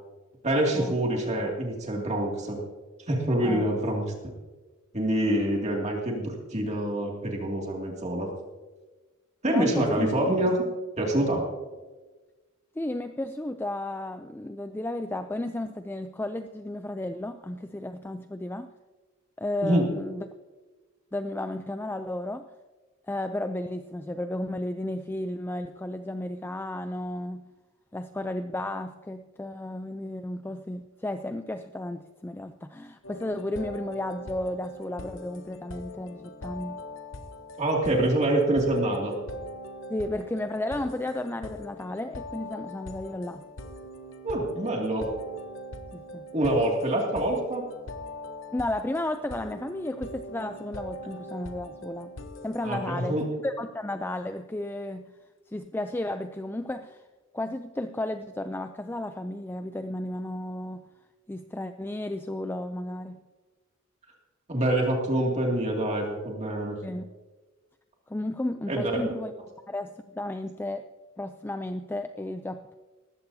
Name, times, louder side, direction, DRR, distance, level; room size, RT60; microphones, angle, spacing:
voice 1, 0.4-2.6 3.1-4.3 4.9-8.3 9.4-10.7 11.0-11.5 19.6-19.9 37.6-39.1 44.2-45.1 46.3-47.6 52.6-53.2 64.5-66.8 68.7-69.2, right 1 dB, 35° right, 0 dB, 2.4 m, -26 dB
voice 2, 9.5-10.1 12.8-18.7 19.4-20.3 21.1-22.5 23.1-27.4 27.9-36.8 39.9-43.4 45.9-46.3 48.5-52.1 52.4-55.1 55.5-57.0 57.3-60.9 61.3-63.2 66.8-67.1 68.1-69.3 69.7-70.9 71.2-72.7, left 1 dB, 10° left, 8 dB, 0.4 m, -33 dB
Waterfall synth loop, 33.0-52.8, left 1 dB, 65° left, 1.0 m, -42 dB
19.0 x 15.0 x 2.7 m, 1.3 s
head